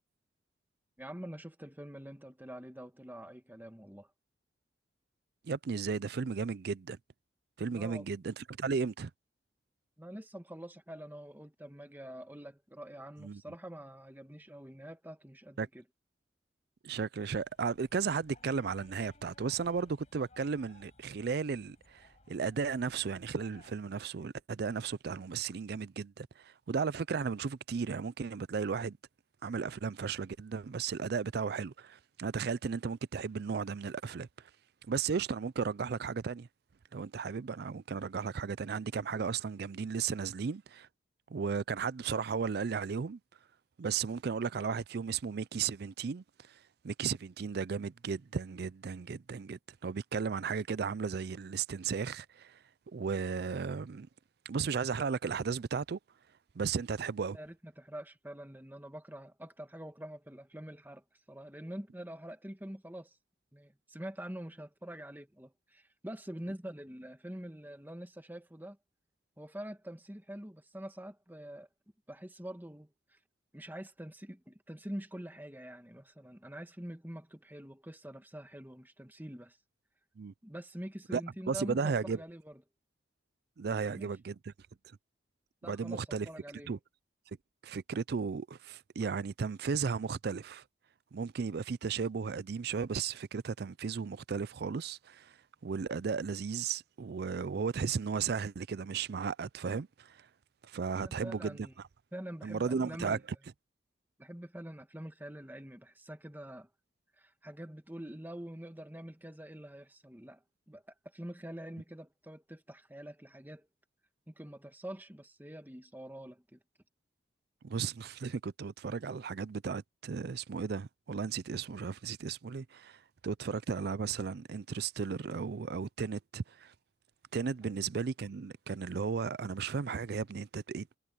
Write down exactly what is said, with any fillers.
يا عم انا شفت الفيلم اللي انت قلت لي عليه ده وطلع اي كلام والله. يا ابني ازاي؟ ده فيلم جامد جدا. فيلم لا جامد والله. جدا. انت اتفرجت عليه امتى؟ انا لسه مخلصه حالا، انا قلت اما اجي اقول لك رايي عنه. مم. الصراحه ما عجبنيش قوي، النهايه بتاعته مش قد شك كده. شكل شك... كذا حد اتكلم على النهاية بتاعته، بس انا برضو كنت بتكلم ان خلال ال... الاداء نفسه، يعني خلال الفيلم نفسه الاداء نفسه بتاع الممثلين جامد جدا. وده على فكرة احنا بنشوفه كتير، يعني ممكن يبقى تلاقي الواحد عامل افلام فاشلة جدا بس الاداء بتاعه حلو. انا تخيلت ان انت ممكن تحب النوع ده من الافلام. بس قشطة، انا ممكن ارجح لك حاجة تانية. لو انت حابب انا ممكن ارجح لك حاجة تانية، عندي كام حاجة اصلا جامدين لسه نازلين. وكان حد بصراحة هو اللي قال لي عليهم. بس ممكن اقول لك على واحد فيهم اسمه ميكي سبعتاشر. ميكي سبعتاشر ده جامد جدا جدا جدا جدا. هو بيتكلم عن حاجة كده عاملة زي الاستنساخ. و بص، مش عايز احرق لك الاحداث بتاعته، بس انت هتحبه قوي. يا ريت ما تحرقش فعلا، لان انا بكره اكتر حاجه بكرهها في الافلام الحرق الصراحه، لان انت لو حرقت لي الفيلم خلاص يعني سمعت عنه مش هتفرج عليه خلاص. بس بالنسبه للفيلم اللي انا لسه شايفه ده، هو فعلا التمثيل حلو، بس انا ساعات ب- بحس برضو مش عايز تمثيل. التمثيل مش كل حاجة، يعني مثلا أنا عايز فيلم يكون مكتوب حلو، القصة نفسها حلوة، مش تمثيل بس. مم. بس ميكي لا سبعتاشر خلاص، ده يبقى ده ممكن أتفرج هيعجبك. عليه برضه. ده هيعجبك ماشي. جدا جدا. لا وبعدين خلاص مختلف هتفرج عليه. فكرته. فك... فكرته ف- يعني تنفيذها مختلف. ممكن يبقى فيه تشابه قديم شوية بس فكرتها تنفيذه مختلف خالص. والأداء لذيذ و- وهو تحس ان هو سهل كده مش معقد، فاهم؟ أنا فهتحبه جدا. فعلا فعلا بحب المرة دي انا أفلام ال... متأكد. بحب فعلا أفلام الخيال العلمي، بحسها كده حاجات بتقول لو نقدر نعمل كذا إيه اللي هيحصل. لا بقى أفلام الخيال العلمي كده بتقعد تفتح خيالك لحاجات ممكن ما تحصلش، بس هي بيصورها لك كده. بص أنا كنت بتفرج على الحاجات بتاعت اسمه ايه ده، والله نسيت اسمه، مش عارف نسيت اسمه ليه. كنت اتفرجت على مثلا انترستيلر او او تينت. تينت بالنسبة لي كان كان اللي هو انا مش فاهم حاجة يا ابني، انت ايه؟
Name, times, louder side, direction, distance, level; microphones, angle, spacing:
voice 1, 1.0-4.1 7.7-8.1 10.0-15.8 57.3-63.2 63.5-68.8 69.4-71.7 72.1-73.2 73.5-79.6 80.4-82.6 83.7-84.1 85.6-86.7 101.0-101.7 102.1-103.2 104.2-106.7 107.2-113.7 114.3-116.6, right 1 dB, 10° right, 1.6 m, -46 dB
voice 2, 5.4-7.0 7.6-9.1 13.2-13.4 15.6-15.7 16.8-29.0 29.4-34.3 34.9-36.5 36.9-40.9 41.3-43.2 43.8-46.6 46.8-52.6 52.9-54.1 54.5-56.0 56.6-57.4 80.2-80.3 81.1-81.2 81.5-82.2 83.6-84.5 85.6-86.3 86.7-86.8 87.6-90.6 91.1-95.4 95.6-100.3 100.6-101.6 102.4-103.2 117.6-126.7 127.3-131.0, right 5 dB, 60° right, 0.4 m, -35 dB
sound 1, 17.2-23.7, left 2 dB, 40° left, 6.3 m, -62 dB
head